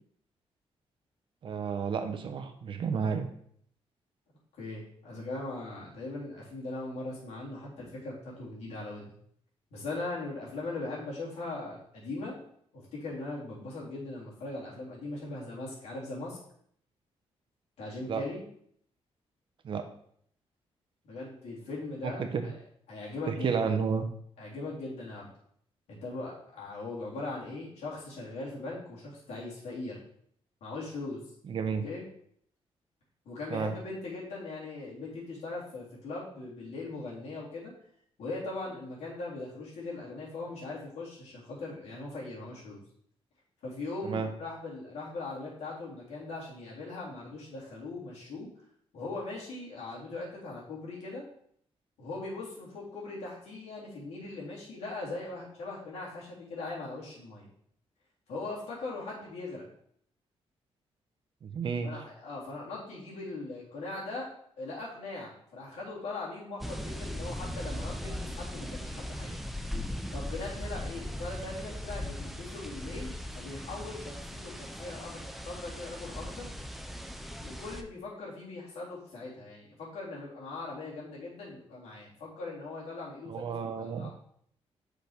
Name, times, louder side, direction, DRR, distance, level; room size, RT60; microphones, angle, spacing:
voice 1, 1.4-3.3 18.1-18.2 19.6-19.8 22.0-22.4 23.3-24.0 31.4-31.8 33.5-33.8 44.0-44.3 61.4-61.9 83.3-84.1, right 6 dB, 50° right, 7 dB, 0.9 m, -31 dB
voice 2, 4.5-9.1 9.7-12.4 12.7-16.4 17.8-18.4 21.0-22.6 22.9-23.6 24.4-25.3 25.9-30.0 30.6-31.2 31.8-32.0 33.3-37.7 38.2-42.8 43.6-48.5 48.9-51.2 52.0-57.5 58.3-59.6 61.8-64.3 64.6-69.4 70.1-76.5 77.4-84.1, left 2 dB, 90° left, -6 dB, 3.6 m, -40 dB
sound 1, 66.6-77.8, left 1 dB, ahead, 0.5 m, -39 dB
6.4 x 5.0 x 5.2 m, 0.65 s
wide cardioid pair, 150°, 11 cm